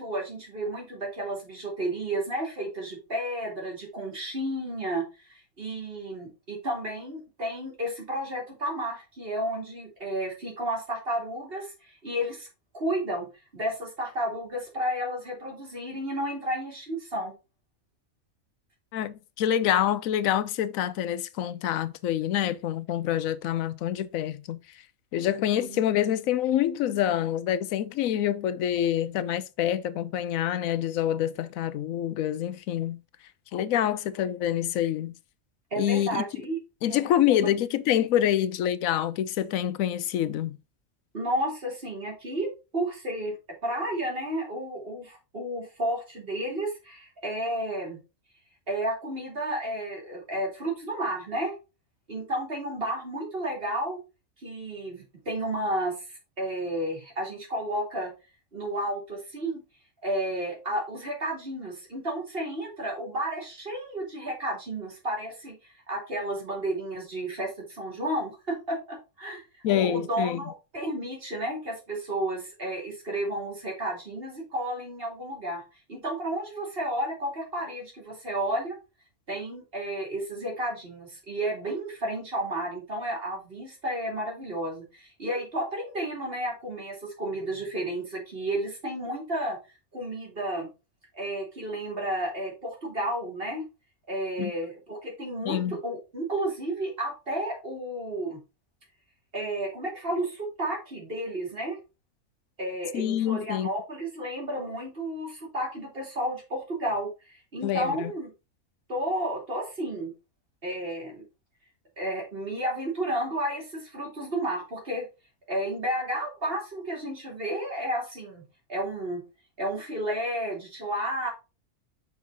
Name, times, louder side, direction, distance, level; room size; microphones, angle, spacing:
voice 1, 0.0-12.5 12.7-13.3 13.5-17.3 25.5-25.9 35.7-36.6 36.9-37.0 41.1-43.4 43.6-48.0 48.7-51.5 52.1-54.0 54.4-58.1 58.5-59.6 60.0-65.6 65.9-75.6 75.9-78.8 79.3-89.6 89.9-90.7 91.2-93.6 94.1-98.4 99.3-101.8 102.6-108.3 108.9-110.1 110.6-111.2 112.0-115.1 115.5-118.4 118.7-119.2 119.6-121.3, right 1 dB, 45° right, 2.9 m, -32 dB
voice 2, 18.9-24.6 25.1-33.0 33.5-35.1 35.8-36.2 36.8-40.6 69.6-70.4 94.4-94.5 95.5-95.7 102.9-103.7 107.6-108.1, left 11 dB, 85° left, 1.0 m, -26 dB
6.3 x 4.6 x 4.0 m
omnidirectional pair, 1.4 m